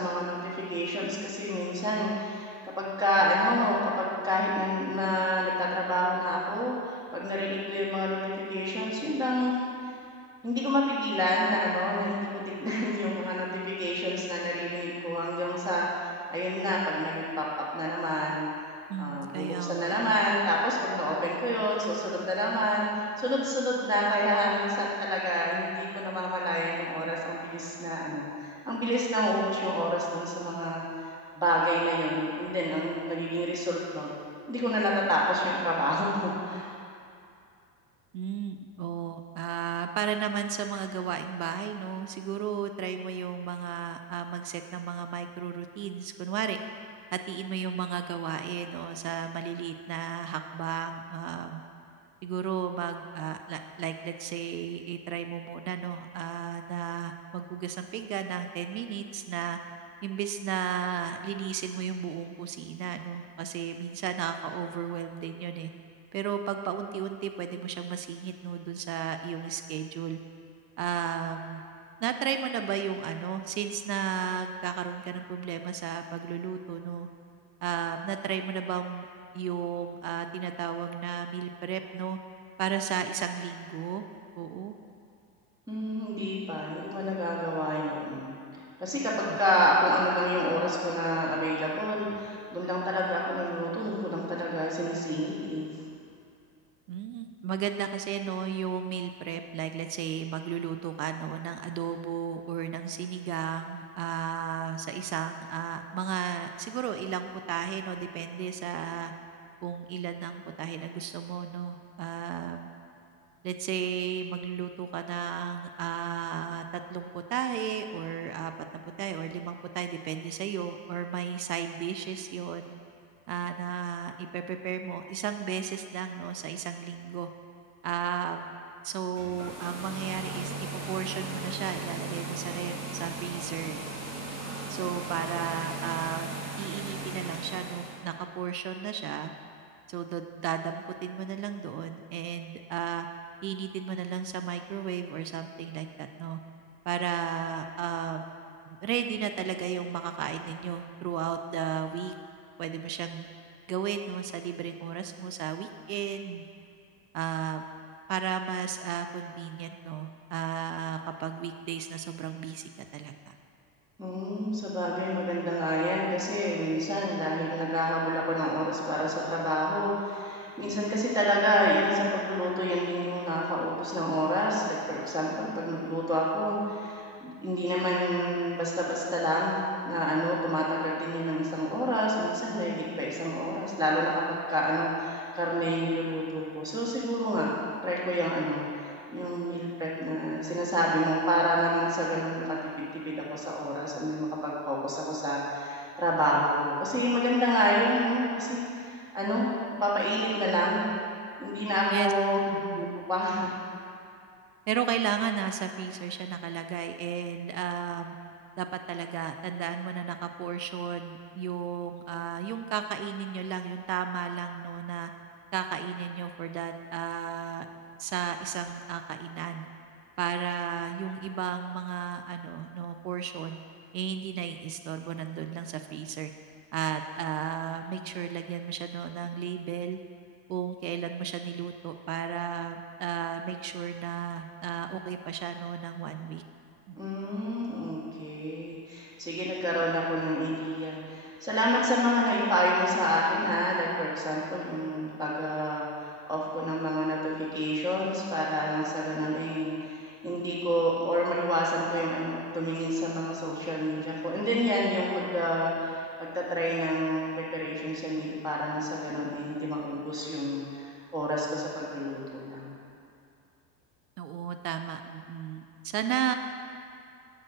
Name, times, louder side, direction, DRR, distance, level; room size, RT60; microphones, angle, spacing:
voice 1, 0.0-9.6 10.4-17.5 17.7-18.5 19.0-34.2 34.5-36.7 85.7-88.3 88.8-95.7 164.0-187.5 187.8-199.5 199.8-200.8 201.4-202.5 202.7-203.5 237.0-262.7, equal, 10° right, -5 dB, 1.9 m, -29 dB
voice 2, 18.9-20.0 38.1-46.6 47.1-51.6 52.2-59.6 60.0-65.7 66.1-70.2 70.8-71.6 72.0-77.1 77.6-79.0 79.3-82.2 82.6-84.0 84.4-84.8 89.3-89.7 96.9-109.1 109.6-112.7 113.4-122.7 123.3-127.3 127.8-128.5 128.8-130.5 130.9-133.8 134.7-139.3 139.9-143.1 143.4-146.4 146.9-148.3 148.7-152.1 152.6-153.3 153.7-156.5 157.1-157.7 158.1-163.4 201.9-202.1 202.5-203.0 204.7-208.1 208.6-215.1 215.5-217.7 218.0-219.7 220.2-223.6 223.9-226.3 226.7-230.0 230.5-236.4 236.9-237.0 264.2-266.3, right 9 dB, 85° right, 8 dB, 0.5 m, -34 dB
sound 1, 129.1-138.0, right 3 dB, 35° right, 2.1 m, -37 dB
7.3 x 4.6 x 6.2 m, 2.5 s
hypercardioid pair, 95°, 46 cm